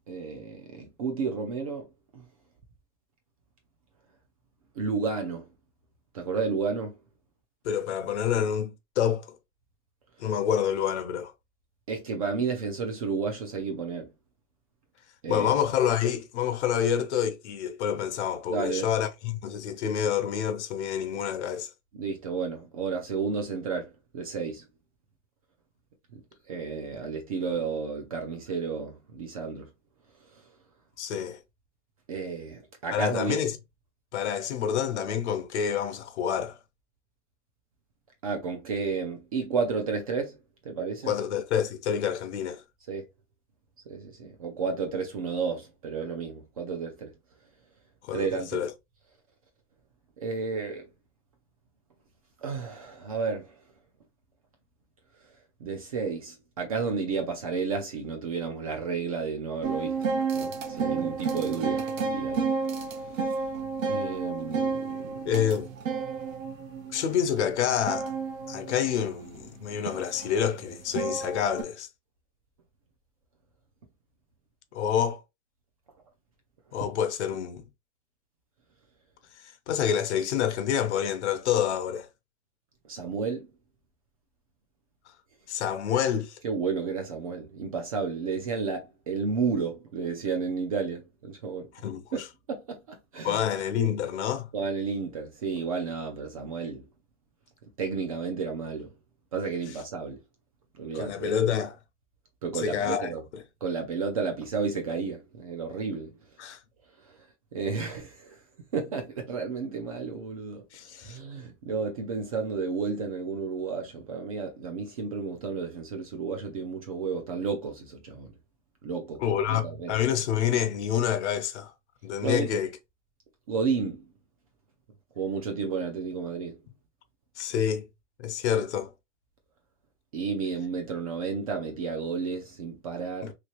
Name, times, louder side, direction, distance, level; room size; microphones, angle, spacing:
voice 1, 0.1-1.9 2.1-2.2 4.8-5.5 6.1-7.0 10.2-10.3 11.9-14.1 15.2-15.5 18.5-18.9 21.9-24.6 26.1-29.7 30.3-30.4 32.1-33.4 38.2-40.4 40.6-41.1 42.9-43.0 43.9-47.1 48.1-48.7 50.2-50.8 52.4-53.6 55.6-62.5 63.2-63.4 63.8-65.3 82.8-83.5 86.4-91.7 92.1-92.2 92.5-93.4 94.5-96.9 97.8-98.9 99.3-100.2 100.7-101.3 102.4-103.2 103.6-106.1 107.0-107.2 107.5-108.4 108.7-110.6 111.0-118.3 118.8-120.0 122.2-122.5 123.5-124.1 125.2-126.6 130.1-133.3, right 5 dB, 30° right, 0.4 m, -32 dB
voice 2, 7.6-9.4 10.2-11.3 15.3-21.7 31.0-31.4 32.9-33.5 34.1-36.6 41.1-42.6 48.0-48.7 65.3-65.7 66.9-68.1 68.5-71.9 74.7-75.2 76.7-77.7 79.7-82.1 85.5-86.4 91.8-92.0 93.2-94.5 100.9-101.7 102.5-103.1 106.4-106.6 110.7-111.2 119.2-121.7 122.0-122.7 127.4-127.9 128.2-128.9 133.2-133.3, left 9 dB, 60° left, 0.7 m, -27 dB
sound 1, 59.6-71.6, right 5 dB, 80° right, 0.8 m, -32 dB
2.9 x 2.7 x 2.9 m
supercardioid pair, 160°, 39 cm